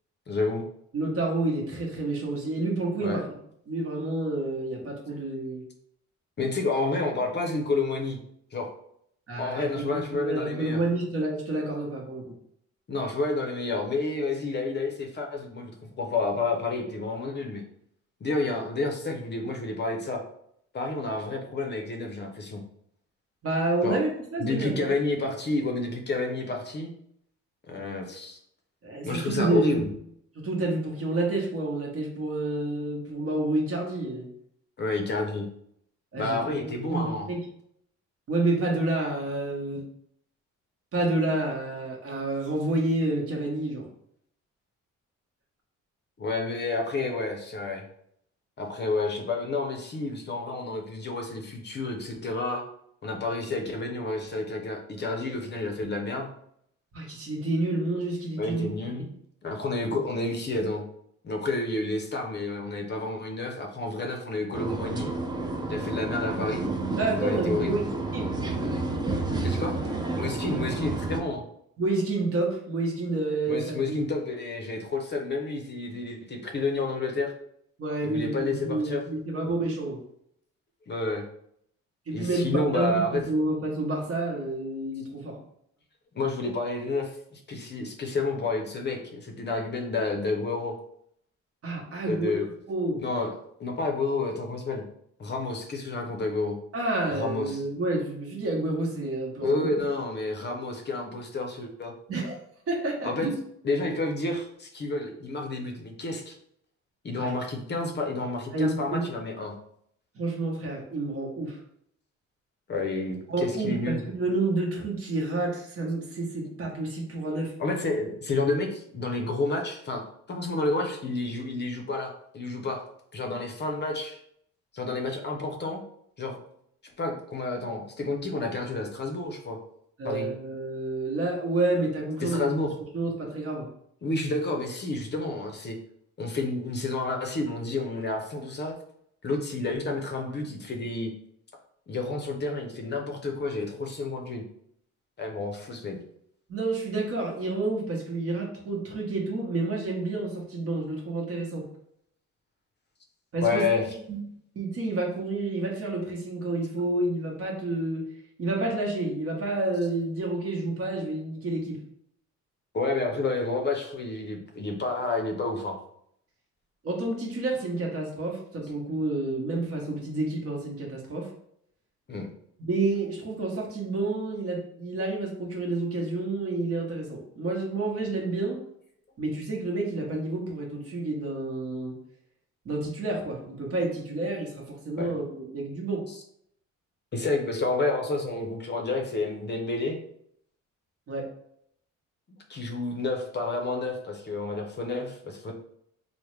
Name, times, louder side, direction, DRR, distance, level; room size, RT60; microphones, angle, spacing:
voice 1, 0.3-0.6 3.0-3.2 6.4-8.2 8.5-8.7 9.4-10.8 12.9-15.7 16.0-17.6 18.2-20.2 20.7-22.6 23.8-24.0 24.4-26.9 27.7-28.4 29.0-29.9 34.8-35.5 36.2-37.3 41.0-41.1 46.2-47.8 48.6-52.6 53.0-56.3 58.4-59.2 59.4-60.8 61.2-65.1 65.7-66.6 67.2-67.8 69.4-69.8 70.2-71.4 73.5-77.3 78.0-79.0 80.9-81.2 82.1-83.2 86.1-90.8 92.1-92.4 93.0-93.3 93.6-94.8 95.2-96.6 97.1-97.6 99.4-101.9 103.0-103.3 103.6-106.4 107.0-109.6 112.7-114.0 117.6-122.8 123.1-124.2 124.7-125.8 126.2-126.4 127.0-129.6 130.0-130.3 132.2-132.7 134.0-135.8 136.2-138.8 139.2-141.1 141.9-144.4 145.2-146.0 153.4-153.9 162.7-165.8 172.1-172.3 185.0-185.1 186.1-186.2 187.1-190.0 192.5-195.5, left 3 dB, 35° left, 3 dB, 0.6 m, -30 dB
voice 2, 0.9-3.3 3.7-5.6 9.3-12.3 23.4-24.9 28.8-29.8 30.3-34.3 36.1-37.4 38.3-39.8 40.9-43.9 56.9-58.7 59.8-60.0 67.0-67.8 68.1-68.3 71.8-74.0 77.8-80.0 82.1-85.4 91.6-93.0 96.7-99.7 102.1-102.4 102.7-103.3 107.2-107.3 108.5-109.0 110.1-111.6 113.3-117.5 130.0-132.5 132.9-133.7 146.5-151.7 153.3-154.2 154.5-158.1 158.4-161.8 166.8-171.3 172.6-178.6 179.2-182.0 182.6-186.0 191.1-191.2, right 2 dB, 50° right, 0 dB, 1.0 m, -29 dB
sound 1, 64.5-71.2, right 2 dB, 15° right, 0.4 m, -30 dB
3.3 x 2.1 x 3.1 m, 0.70 s
cardioid pair, 90°, 30 cm